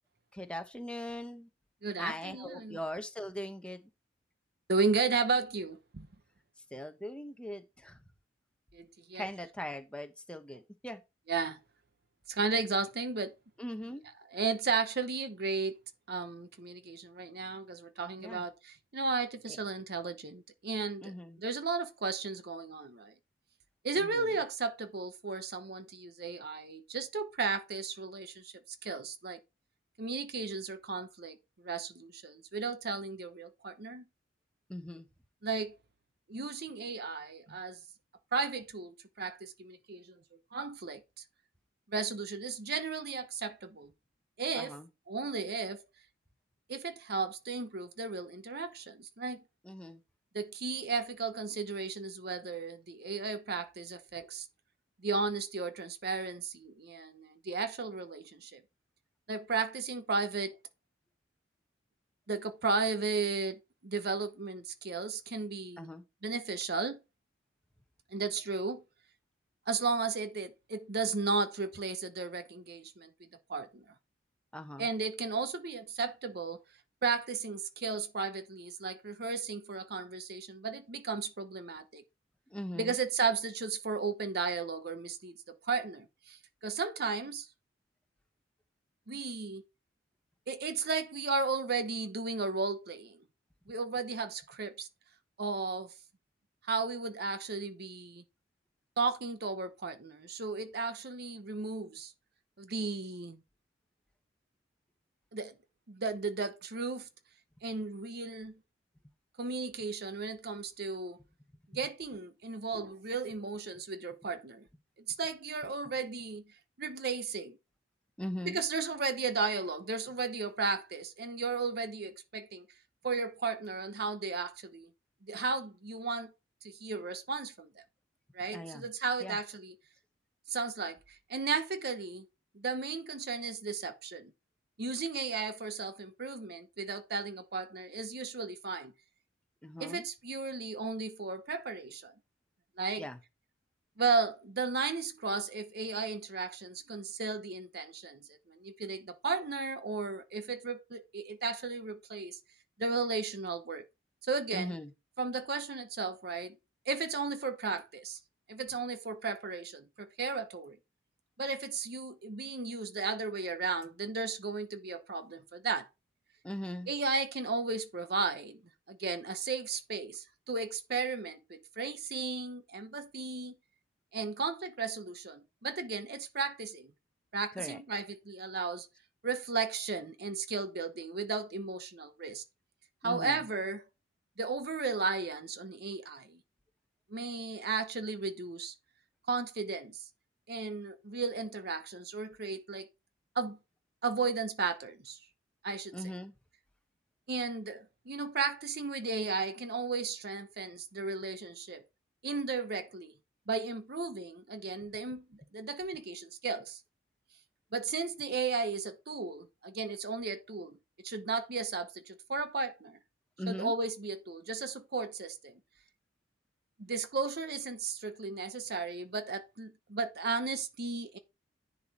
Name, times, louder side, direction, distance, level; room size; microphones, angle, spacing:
voice 1, 0.3-1.5 2.0-3.9 6.7-8.0 9.1-11.0 13.6-14.0 18.2-18.4 19.5-19.6 21.0-21.4 23.9-24.3 34.7-35.1 44.5-44.9 49.6-50.0 65.8-66.0 74.5-74.9 82.5-83.0 118.2-118.6 128.5-128.9 129.2-129.4 139.6-140.0 143.0-143.2 154.5-154.9 166.4-166.9 177.5-177.8 183.0-183.4 195.9-196.3 213.4-213.7, left 1 dB, 5° left, 0.9 m, -40 dB
voice 2, 1.8-2.8 4.7-6.1 8.7-9.2 11.3-11.6 12.3-13.3 14.3-15.7 16.1-23.1 23.8-29.4 30.0-31.4 31.6-34.0 35.4-35.8 36.3-37.8 38.3-40.2 40.5-41.0 41.9-43.9 44.4-44.8 45.1-45.8 46.7-49.4 50.3-54.5 55.0-58.6 59.3-60.6 62.3-65.9 66.2-67.0 68.1-68.8 69.7-73.1 73.5-73.8 74.8-76.6 77.0-82.0 82.8-87.5 89.1-89.6 90.5-93.2 93.7-94.9 95.4-95.9 96.6-98.2 99.0-102.1 102.6-103.4 105.3-105.5 105.9-107.1 107.6-108.6 109.4-111.2 111.7-114.7 115.1-116.4 116.8-117.6 118.5-122.7 123.0-124.9 125.2-126.3 126.6-127.8 128.3-129.7 130.5-132.3 132.5-134.3 134.8-138.9 139.8-142.1 142.8-143.1 144.0-152.4 152.8-153.8 154.2-154.7 155.2-156.6 156.9-158.2 158.5-160.8 161.4-165.9 166.9-168.6 168.9-173.6 174.1-176.9 177.3-178.9 179.2-182.4 183.0-183.8 184.4-186.4 187.1-188.7 189.3-190.0 190.5-192.9 193.3-193.6 194.0-195.2 195.6-196.0 197.3-201.8 202.2-203.1 203.5-206.8 207.7-213.0 213.5-215.5 216.8-221.2, right 4 dB, 60° right, 0.9 m, -34 dB
10.5 x 4.1 x 4.1 m
head